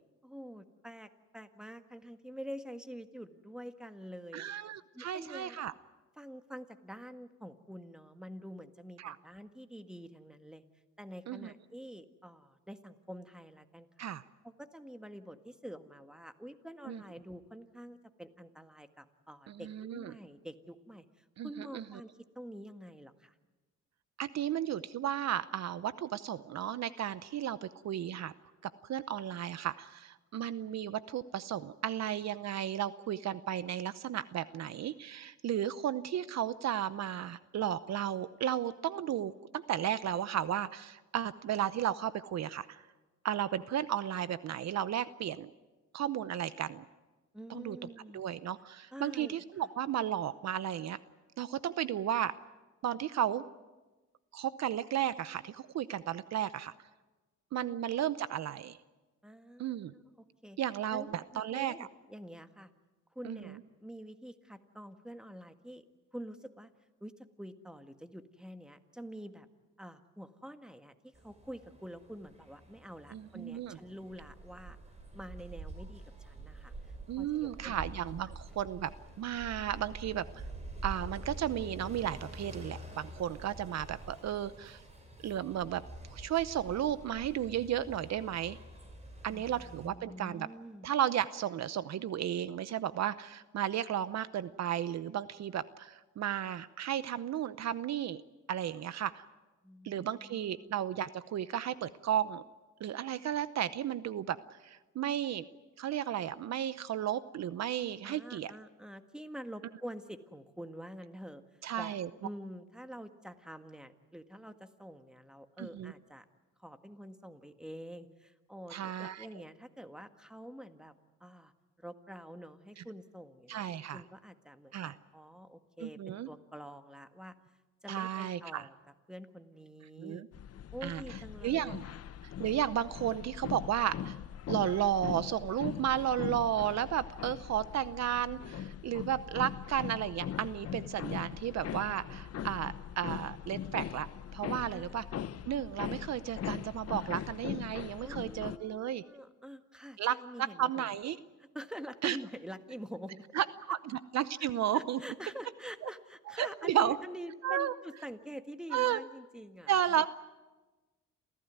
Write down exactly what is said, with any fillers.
โอ้โฮ แปลก แปลกมาก ทั้ง ๆ ที่ไม่ได้ใช้ชีวิตอยู่ด้วยกันเลยอา อะ แล้ใวอันชเน่ ี้ย ๆ ค่ะ ฟัง ฟังจากด้านของคุณเนาะ มันดูเหมือนจะมีคแต่่ะ ด้านที่ดี ๆ ทั้งนั้นเลย แต่ในขณอือฮึ ะที่ เอ่อ ในสังคมไทยแล้วกันค่ะ ค่ะ เขาก็จะมีบริบทที่สื่อออกมาว่า อุ๊ย เพื่อนออนไลน์อืม ดูค่อนข้างจะเป็นอันตรายกับ เอ่อ อืเด็กรุ่นใหม ม่ เด็กยุคใหม่ คอืณมองอฮคึ วามๆ คิดตรงนี้ยังไงเหรอคะ? อันนี้มันอยู่ที่ว่า อ่า วัตถุประสงค์เนาะ ในการที่เราไปคุยหา กับเพื่อนออนไลน์อะค่ะ มันมีวัตถุประสงค์อะไรยังไง เราคุยกันไปในลักษณะแบบไหน หรือคนที่เขาจะมาหลอกเรา เราต้องดูตั้งแต่แรกแล้วอะค่ะว่า อ่า เวลาที่เราเข้าไปคุยอะค่ะ อ่า เราเป็นเพื่อนออนไลน์แบบไหน เราแลกเปลี่ยนข้อมูลอะไรกัน อืต้องดูม ตรงนั้นด้วยเนาะ ใช่บางทีที่เขาคบ่อกะ ว่ามาหลอกมาอะไรอย่างเงี้ย เราก็ต้องไปดูว่า ตอนที่เขาคบกันแรก ๆ อะค่ะ ที่เขาคุยกันตอนแรก ๆ อะค่ะ มัน มันเริ่มจากอะไร? อา อืม โอเค อย่างเรแาล้ว อะแตอนแรล้วกอะ อย่างเงี้ยค่ะ คุณเนอือฮี่ึ ยมีวิธีคัดกรองเพื่อนออนไลน์ที่คุณรู้สึกว่า อุ๊ย จะคุยต่อหรือจะหยุดแค่เนี้ย จะมีแบบ อ่า หัวข้อไหนอะที่เขาคุยกับคุณ แล้วคุณเหมือนแบบว่า ไม่เอาแล้อว คนเนี้ยฉัืม นรู้แล้วว่ามาในแนวไม่ดีกับฉันน่ะค่ะ อพือจะม คยกตัว่ะ อย่างบางคนแบบมา บางทีแบบ อ่า มันก็จะมีเนาะ มีหลายประเภทเลยแหละ บางคนก็จะมาแบบว่า เออ เหลือ เหมือนแบบช่วยส่งรูปมาให้ดูเยอะ ๆ หน่อยได้ไหม อันนี้เราถือว่าเป็นการแบบ อืม ถ้าเราอยากส่งเดี๋ยวส่งให้ดูเอง ไม่ใช่แบบว่ามาเรียกร้องมากเกินไป หรือบางทีแบบมาให้ทำนู่นทำนี่ อะไรอย่างเงี้ยค่ะ อืหรือบางทีม เราอยากจะคุยก็ให้เปิดกล้อง หรืออะไรก็แล้วแต่ที่มันดูแบบไม่ เขาเรียกอะไรอะ ไม่เคารพหรือไม่อให้เกียรติ า ๆ ๆ ที่มารบกวนสิทธิ์ของคุณว่างั้นเถอะ ใช่แบบ คอื่ะ ม ถ้าเราจะทำเนี่ย หรือถ้าเราจะส่งเนี่ย เรา เออ อือฮึ อาจจะขอเป็นคนส่งไปเอง โอ้ ใชแล้วอย่างเ่ งี้ย ถ้าเกิดว่าเขาเหมือนแบบ อ่า รบเร้าเนาะให้คุณส่ง อย่างใชเง่ี้ย คคุ่ะ ณก็อาจจะเหมือนค่แบะ บ อ๋อ โอเค อือฮเป็นึ ตัวกรองแล้วว่า จะใชไม่่ไปต่อค่ะ กับเพื่อนคนนี้ อือฮึ โอ้ อา ดีจังหรเืออยลย่าง อะ หรืออย่างบางคนที่เขาบอกว่า หล่อ ๆ ส่งรูปมาหล่อ ๆ แล้วแบบ เออ ขอแต่งงาน หรือแบบรักกัน อะไรอย่างเงี้ย อันนี้เป็นสัญญาณที่แบบว่า อ่า อ่า Red flag แล้ว เพราะว่าอะไรรู้เปล่า หนึ่ง เราไม่เคยเจอกัน จะมาบอกรักกันได้ยังไง ยังไมอ๋อ ่เคยเจอกันเลย อา ค่ะ ใรชัก ่ มีรัเกหตุตอนไหน? ผล รักตอนไหน รักกี่โมง? รักตอนไหน รักกี่โมง? ค่ะ อัเนนีดี๋ยว ้ อันนี้เอเป็นอ จุดสังเกตที่ดีเออ มากจริง ๆ อะ เจอแวล่้า ว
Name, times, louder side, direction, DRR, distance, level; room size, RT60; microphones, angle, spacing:
voice 1, 0.2-4.5 4.9-5.6 6.2-10.6 11.0-14.1 14.4-22.1 22.3-23.3 47.3-48.2 48.9-49.7 57.6-57.7 59.2-60.6 60.9-62.7 63.1-65.8 66.1-66.7 67.0-69.5 69.8-74.8 75.1-77.9 89.3-90.9 99.6-100.7 108.0-111.9 112.2-116.2 116.6-120.9 121.2-121.5 121.8-127.3 127.8-128.7 129.1-130.2 130.7-132.0 144.7-145.0 148.0-150.9 151.4-153.3 154.4-154.5 154.7-160.1, equal, 5° right, 8 dB, 1.7 m, -47 dB
voice 2, 4.3-5.7 9.0-9.2 11.3-11.5 14.0-14.2 16.9-17.0 19.5-20.1 21.4-21.8 24.2-28.3 28.6-42.8 43.2-45.5 45.9-46.8 47.5-47.8 48.1-51.0 51.4-52.3 52.8-53.4 54.3-56.7 57.5-58.8 59.6-59.9 60.6-61.7 63.2-63.4 73.1-73.8 77.1-78.9 79.2-80.3 80.8-84.8 85.2-85.8 86.1-88.6 89.2-90.5 90.8-98.2 98.5-99.2 99.8-102.4 102.8-105.4 105.8-108.5 111.6-112.1 115.6-115.9 118.7-119.3 122.8-122.9 123.5-124.0 124.7-125.0 125.8-126.3 127.9-128.7 130.0-130.3 130.8-131.0 131.4-131.8 132.4-134.2 134.5-144.1 144.3-145.0 145.5-149.0 150.0-151.2 152.0-152.2 153.3-155.0 156.4-157.0 157.4-157.7 158.7-159.0 159.7-160.1, right 10 dB, 60° right, 16 dB, 0.8 m, -33 dB
sound 1, 71.1-89.9, right 2 dB, 20° right, 6.1 m, -47 dB
sound 2, 130.3-148.6, left 10 dB, 55° left, 0.8 m, -41 dB
27.5 x 16.0 x 9.4 m, 1.2 s
cardioid pair, 90°, 30 cm